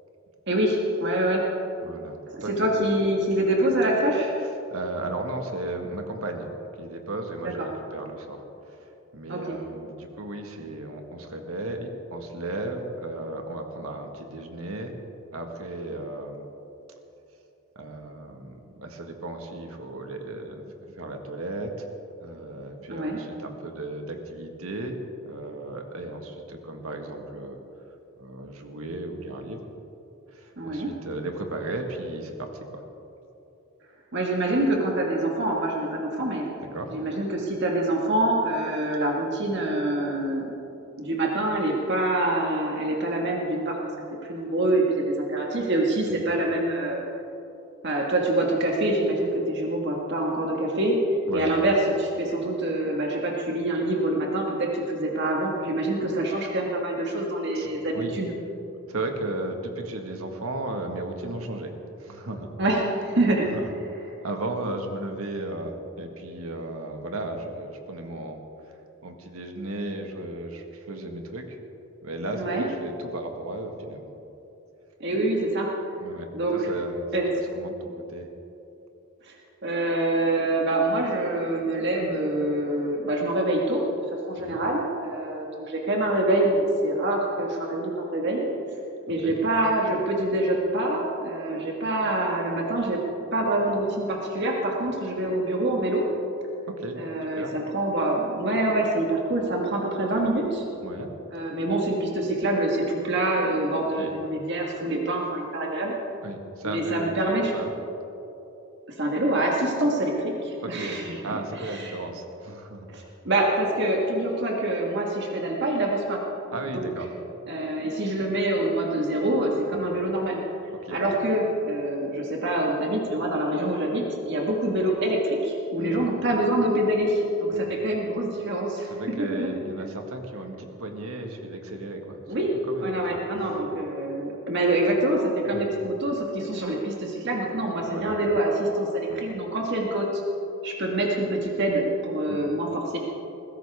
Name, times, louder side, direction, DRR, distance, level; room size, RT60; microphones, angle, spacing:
voice 1, 0.5-1.4 2.3-4.4 7.4-7.7 9.3-9.6 22.9-23.2 30.6-30.9 34.1-36.5 36.9-40.5 41.0-43.8 44.2-47.0 47.8-51.0 51.3-58.3 62.6-63.5 72.3-72.6 75.0-75.7 76.3-76.7 77.1-77.3 79.2-79.4 79.6-83.8 84.3-88.5 89.1-93.0 93.3-96.1 96.9-100.7 101.3-105.9 106.6-107.5 108.9-111.9 112.9-116.2 116.7-116.9 117.5-120.4 120.9-128.9 129.2-129.5 132.3-132.5 132.8-140.2 140.6-143.0, right 1 dB, 55° right, -1 dB, 1.8 m, -25 dB
voice 2, 1.8-2.7 4.4-6.5 6.8-15.0 15.3-16.5 17.7-21.9 22.2-24.9 25.2-27.6 28.2-29.6 30.3-32.8 36.7-36.9 46.1-46.2 51.3-51.6 57.5-57.7 57.9-58.1 58.9-61.7 62.0-62.5 63.5-63.7 64.0-68.4 69.0-71.6 72.0-74.1 76.0-77.1 77.5-78.3 84.4-84.6 89.2-89.3 96.6-97.0 97.2-97.5 100.8-101.1 104.0-104.1 106.2-107.7 110.6-112.9 116.5-117.1 119.7-119.9 120.8-121.2 125.8-125.9 127.5-127.7 128.9-133.6 135.5-135.6 137.8-138.2 139.1-139.2 142.3-142.4, right 2 dB, 80° right, 4 dB, 1.7 m, -35 dB
21.0 x 16.0 x 3.6 m, 3.0 s
head